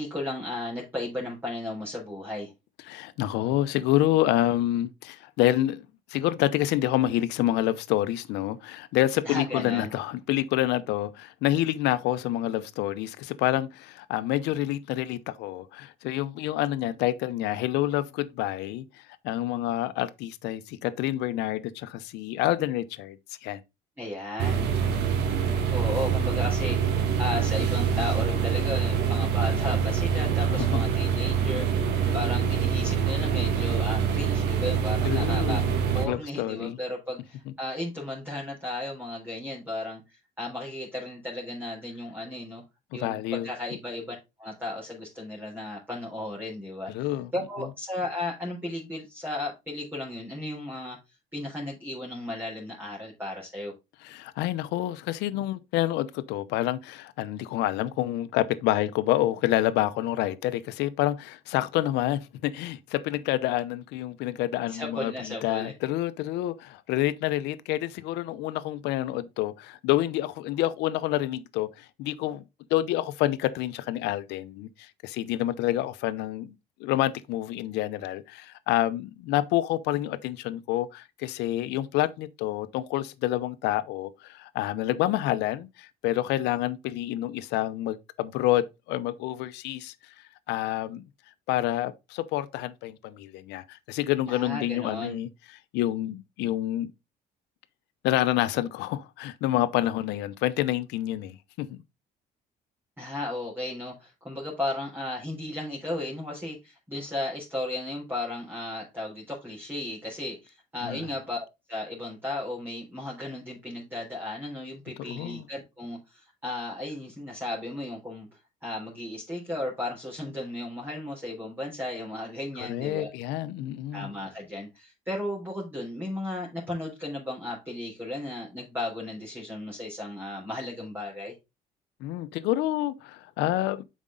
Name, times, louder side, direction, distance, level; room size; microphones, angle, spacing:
voice 1, 0.0-2.5 9.2-9.9 24.0-24.7 25.7-35.6 35.9-42.6 42.9-47.1 47.3-51.0 51.3-53.7 64.7-65.7 94.3-95.2 103.0-123.1 123.9-131.3, left 1 dB, 10° right, 3.8 m, -35 dB
voice 2, 2.9-23.6 30.5-30.8 35.0-35.8 36.0-36.8 37.5-37.6 42.9-43.5 46.9-47.3 54.0-72.4 72.7-90.1 90.5-91.0 91.5-95.3 95.7-96.9 98.0-101.8 110.8-111.1 115.0-115.5 122.6-124.1 132.0-133.8, left 14 dB, 90° left, 0.7 m, -28 dB
sound 1, 24.4-36.0, right 7 dB, 85° right, 1.6 m, -25 dB
7.3 x 5.2 x 3.8 m
cardioid pair, 110°, 17 cm